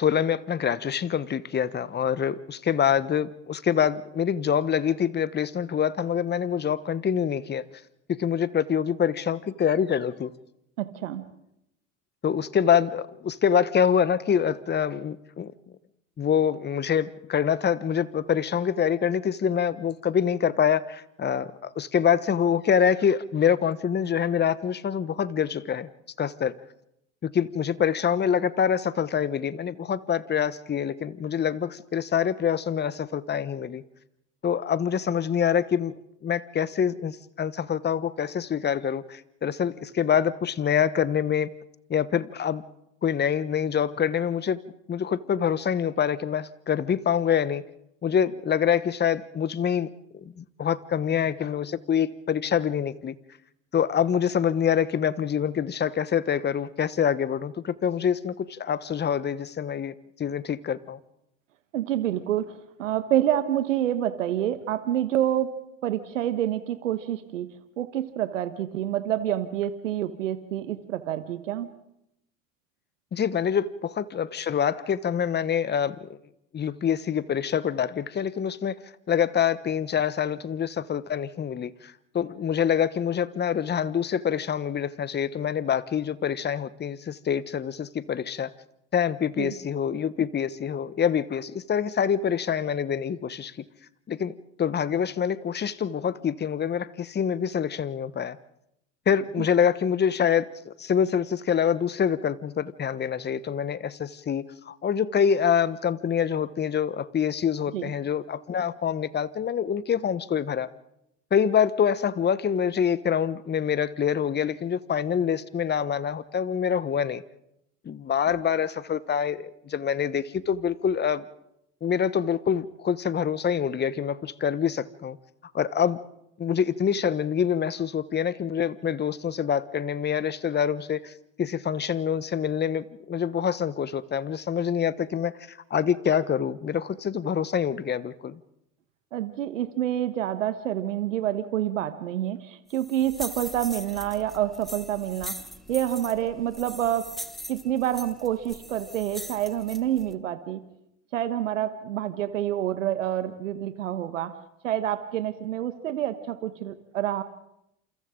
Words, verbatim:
सोलह में अपना ग्रेजुएशन कंप्लीट किया था और उसके बाद उसके बाद मेरी जॉब लगी थी, प्ले प्लेसमेंट हुआ था मगर मैंने वो जॉब कंटिन्यू नहीं किया, क्योंकि मुझे प्रतियोगी परीक्षाओं की तैयारी करनी थी। अच्छा। तो उसके बाद उसके बाद क्या हुआ ना कि अ, त वो मुझे करना था, मुझे प परीक्षाओं की तैयारी करनी थी इसलिए मैं वो कभी नहीं कर पाया। अ, उसके बाद से हो क्या रहा है कि मेरा कॉन्फिडेंस जो है, मेरा आत्मविश्वास वो बहुत गिर चुका है, उसका स्तर। क्योंकि मुझे परीक्षाओं में लगातार असफलताएँ मिली, मैंने बहुत बार प्रयास किए लेकिन मुझे लगभग स मेरे सारे प्रयासों में असफलताएँ ही मिली। तो अब मुझे समझ नहीं आ रहा कि म मैं कैसे इस असफलताओं को कैसे स्वीकार करूँ? दरअसल इसके बाद अब कुछ नया करने में या फिर अब कोई नई नई जॉब करने में मुझे मुझे खुद पे भरोसा ही नहीं हो पा रहा है कि मैं कर भी पाऊँगा या नहीं। मुझे लग रहा है कि शायद मुझ में ही बहुत कमियाँ हैं कि मुझसे कोई एक परीक्षा भी नहीं निकली। तो अब मुझे समझ नहीं आ रहा है कि मैं अपने जीवन की दिशा कैसे तय करूँ, कैसे आगे बढ़ूँ? तो कृपया मुझे इसमें कुछ आप सुझाव दें जिससे मैं ये चीज़ें ठीक कर पाऊँ। जी, बिल्कुल। अ, पहले आप मुझे ये बताइए, आपने जो परीक्षाएँ देने की कोशिश की, वो किस प्रकार की थी? मतलब एमपीएससी, यूपीएससी इस प्रकार की क्या? जी, मैंने जो बहुत अब शुरुआत के समय मैंने अ, यूपीएससी की परीक्षा को टारगेट किया लेकिन उसमें लगातार तीन चार सालों तक मुझे सफलता नहीं मिली। तो मुझे लगा कि मुझे अपना रुझान दूसरे परीक्षाओं में भी रखना चाहिए, तो मैंने बाकी जो परीक्षाएँ होती हैं जैसे स्टेट सर्विसेज़ की परीक्षा, चाहे जी। एमपीपीएससी हो, यूपीपीएससी हो या बीपीएससी, इस तरह की सारी परीक्षाएँ मैंने देने की कोशिश की। लेकिन दुर्भाग्यवश मैंने कोशिश तो बहुत की थी मगर मेरा किसी में भी सिलेक्शन नहीं हो पाया। फिर मुझे लगा कि मुझे शायद सिविल सर्विसेज़ के अलावा दूसरे विकल्पों पर ध्यान देना चाहिए, तो मैंने एसएससी और जो कई अ, कंपनियाँ जो होती हैं, जो अ, पीएसयूज़ होते जी। हैं, जो अपना फॉर्म निकालते हैं, मैंने उनके फॉर्म्स को भी भरा। कई बार तो ऐसा हुआ कि मुझे एक राउंड में मेरा क्लियर हो गया, लेकिन जो फाइनल लिस्ट में नाम आना होता है, वो मेरा हुआ नहीं। बार-बार असफलताएँ जब मैंने देखी तो बिल्कुल अ, मेरा तो बिल्कुल खुद से भरोसा ही उठ गया कि मैं कुछ कर भी सकता हूँ। और अब मुझे इतनी शर्मिंदगी भी महसूस होती है ना कि मुझे अपने दोस्तों से बात करने में या रिश्तेदारों से किसी फ़ंक्शन में उनसे मिलने में मुझे बहुत संकोच होता है। मुझे समझ नहीं आता कि मैं आगे क्या करूँ? मेरा खुद से तो भरोसा ही उठ गया है बिल्कुल। अ, जी, इसमें ज़्यादा शर्मिंदगी वाली कोई बात नहीं है, क्योंकि सफलता मिलना या असफलता मिलना, ये हमारे मतलब अ, कितनी बार हम कोशिश करते हैं, शायद हमें नहीं मिल पाती। शायद हमारा भाग्य कहीं और अ, लिखा होगा, शायद आपके नसीब में उससे भी अच्छा कुछ र रहा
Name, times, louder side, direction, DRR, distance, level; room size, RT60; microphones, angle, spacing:
voice 1, 0.0-7.6 8.1-10.3 12.2-15.5 16.2-25.9 26.2-26.5 27.2-33.8 34.4-35.9 36.2-41.5 41.9-42.6 43.0-44.6 44.9-47.6 48.0-49.9 50.1-53.1 53.7-61.0 73.1-76.1 76.5-78.8 79.1-88.5 88.9-93.6 94.1-98.4 99.1-110.7 111.3-117.2 117.8-121.2 121.8-125.2 125.5-126.0 126.4-138.4, left 8 dB, 25° left, 16 dB, 1.1 m, -25 dB
voice 2, 10.8-11.2 61.7-62.5 62.8-65.5 65.8-71.7 89.4-89.5 107.7-107.9 139.1-145.4 145.7-147.1 147.5-150.6 151.1-154.3 154.6-157.2, right 11 dB, 85° right, 10 dB, 1.5 m, -27 dB
sound 1, 142.7-150.1, equal, ahead, 1.3 m, -41 dB
29.5 x 28.0 x 3.9 m, 0.80 s
hypercardioid pair, 80°, 37 cm